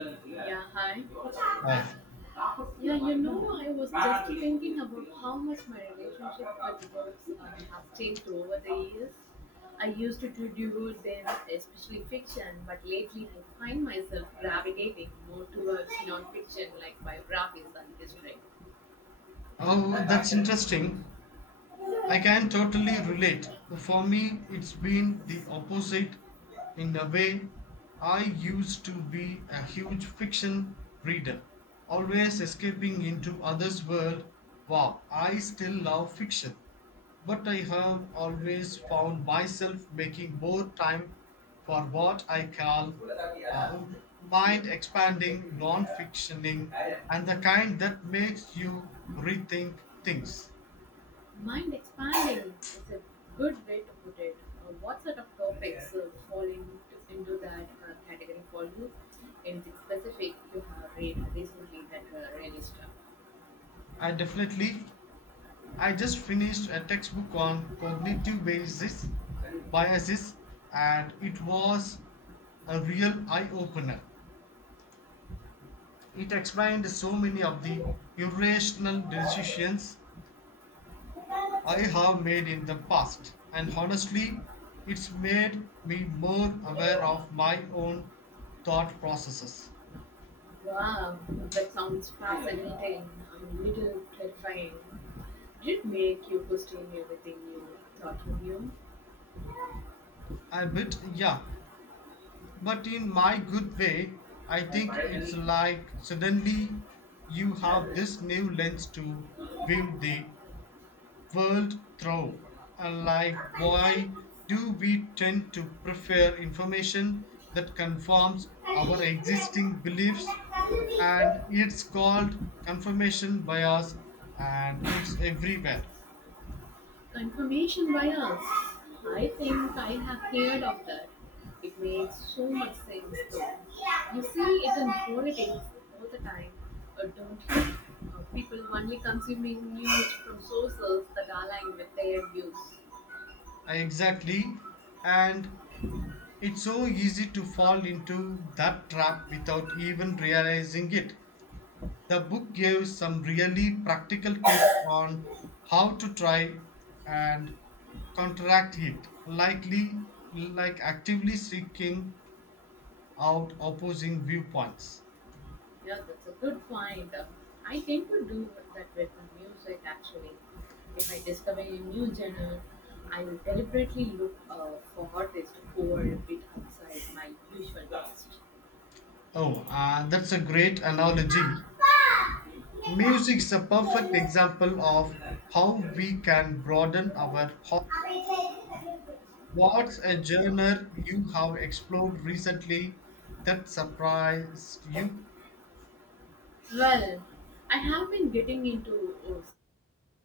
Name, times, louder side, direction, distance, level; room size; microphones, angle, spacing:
voice 1, 0.0-1.8 2.4-7.0 8.0-9.1 9.8-11.6 11.9-12.0 12.4-12.5 12.9-13.2 13.6-14.9 15.3-16.2 16.6-17.5 19.9-20.5 21.8-22.2 22.8-23.0 26.6-26.7 43.0-43.8 45.8-46.0 46.7-47.0 51.4-52.4 53.4-53.8 54.2-54.3 54.8-54.9 55.4-56.1 56.3-56.5 57.1-57.6 58.5-58.9 59.4-59.6 59.9-60.3 61.0-61.4 62.1-62.5 66.0-66.1 67.8-68.2 69.4-69.5 77.7-77.9 79.1-79.5 81.3-81.8 83.6-83.7 86.8-87.2 90.6-93.1 93.5-94.7 95.6-96.4 96.7-97.0 97.5-97.7 98.0-98.7 99.6-99.7 104.7-105.3 107.6-108.0 109.5-109.8 113.3-114.0 118.6-119.7 120.2-121.4 122.2-122.3 124.7-125.2 127.1-128.7 129.0-131.0 131.8-132.1 132.4-135.6 136.2-136.4 137.0-137.8 138.3-142.5 145.8-146.1 149.1-149.2 149.7-149.8 154.4-154.9 155.2-155.3 165.9-166.0 166.4-167.2 167.6-168.5 169.7-169.9 171.0-171.2 171.5-172.6 173.1-175.4 175.8-176.2 177.2-177.3 177.5-177.6 177.9-178.1 181.1-182.4 182.8-183.2 183.8-184.3 185.2-185.3 187.2-187.3 187.9-189.0 194.9-195.0 196.7-197.2 197.7-199.5, left 1 dB, 10° right, 1.0 m, -32 dB
voice 2, 19.6-21.1 22.1-26.2 26.8-27.5 28.0-30.7 31.0-31.4 31.9-34.3 34.7-36.5 37.2-41.1 41.7-43.0 43.5-43.9 44.2-46.7 47.1-48.9 49.2-49.8 50.0-50.5 64.0-64.9 65.8-69.0 69.7-70.4 70.7-72.0 72.7-74.1 76.1-80.0 81.6-84.5 84.9-88.1 88.6-89.7 100.5-101.5 102.6-104.2 104.5-106.9 107.3-109.3 109.7-110.4 111.3-112.5 112.8-114.1 114.5-117.3 117.5-118.4 118.7-120.3 121.0-124.0 124.4-125.9 143.7-144.7 145.0-145.6 146.4-151.2 152.1-155.3 155.7-156.7 157.1-157.6 158.1-162.1 163.2-165.0 179.3-181.6 182.9-185.2 185.5-187.8 189.5-192.9 193.5-195.3, left 4 dB, 70° left, 0.4 m, -29 dB
2.8 x 2.1 x 2.5 m
head